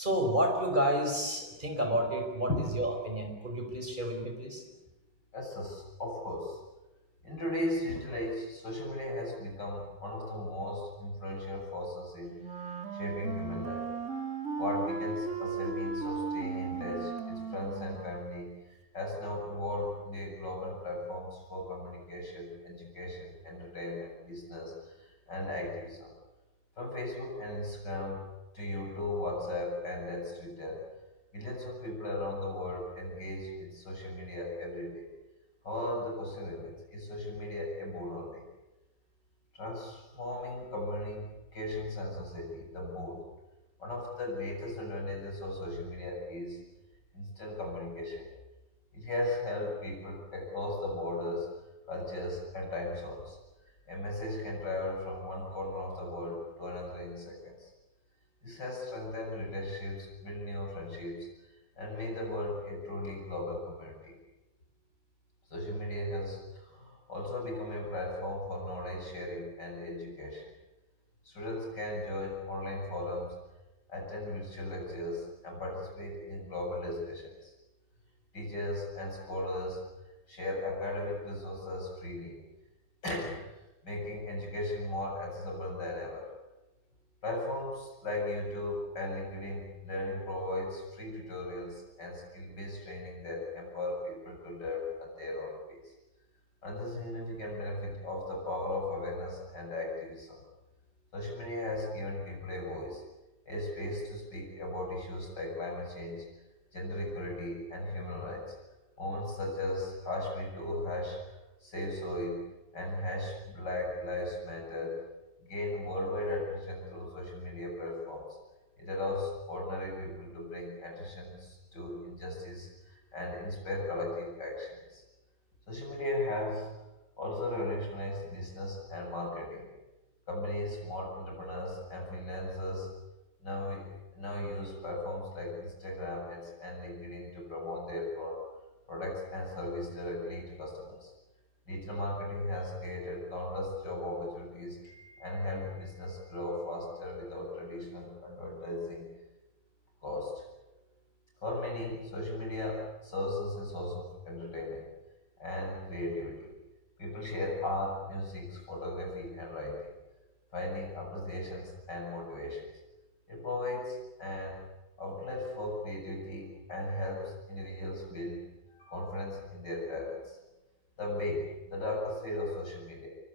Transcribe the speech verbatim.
So, what you guys think about it? What is your opinion? Could you please share with me, please? Yes, yes, of course. In today's digital age, social media has become one of the most influential forces in shaping human life. What begins as a means of staying in touch with friends and family has now evolved into a global platforms for communication, education, entertainment, business, and activism. From Facebook and Instagram to YouTube, WhatsApp, and let's Twitter, billions of people around the world engage with social media every day. However, the question remains, is social media a boon only? Transforming communications and society, the boon. One of the greatest advantages of social media is instant communication. It has helped people across the borders, cultures, and time zones. A message can travel from one corner of the world to another in seconds. This has strengthened relationships, built new friendships, and made the world a truly global community. Social media has also become a platform for knowledge sharing and education. Students can join online forums, attend virtual lectures, and participate in global discussions. Teachers and scholars share academic resources freely, making education more accessible than ever. Platforms like YouTube and LinkedIn Learning provides free tutorials and skill-based training that empower people to learn at their own pace. Another significant benefit of the power of awareness and activism. Social media has given people a voice, a space to speak about issues like climate change, gender equality, and human rights. Movements such as Hash Me Too, Hash Save Soil, and Hash Black Lives Matter gain worldwide attention through social media platforms. It allows ordinary people to bring attention to injustice and inspire collective actions. Social media has also revolutionized business and marketing. Companies, small entrepreneurs, and freelancers now, now use platforms like Instagram and and LinkedIn to promote their pro- products and service directly to customers. Digital marketing has created countless job opportunities and helped business grow faster without traditional advertising cost. For many, social media serves as a source of entertainment and creativity. People share art, music, photography, and writing, finding appreciations and motivations. It provides an outlet for creativity and helps individuals build confidence in their talents. The way, the darker side of social media.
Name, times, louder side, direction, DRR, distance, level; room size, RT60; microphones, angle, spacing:
voice 1, 0.0-4.6, equal, 25° right, 4 dB, 5.0 m, -30 dB
voice 2, 5.3-6.6 7.2-12.3 12.9-13.8 14.6-18.5 18.9-24.7 25.3-26.1 26.8-28.2 28.5-30.8 31.3-35.1 35.6-38.4 39.6-43.2 43.8-46.6 47.1-48.2 48.9-51.5 51.9-53.4 53.9-57.7 58.4-61.2 61.8-64.1 65.5-70.4 71.3-73.3 73.9-77.5 78.3-79.8 80.3-82.4 83.0-83.4 83.8-86.3 87.2-95.8 96.6-100.4 101.1-103.0 103.5-106.2 106.7-108.4 109.0-111.2 111.6-112.4 112.7-114.9 115.5-118.2 118.8-122.7 123.1-125.0 125.7-126.7 127.2-129.7 130.3-132.9 133.4-133.8 134.1-138.4 138.9-141.1 141.7-149.1 150.0-150.3 151.4-154.8 155.4-156.5 157.0-159.9 160.5-162.7 163.3-164.6 165.0-168.4 168.8-170.4 171.0-173.1, left 1 dB, 65° left, 0 dB, 8.5 m, -37 dB
Wind instrument woodwind instrument, 12.4-18.6, right 4 dB, 40° right, 2.8 m, -36 dB
25.5 x 23.5 x 8.3 m, 1.0 s
omnidirectional pair, 2.0 m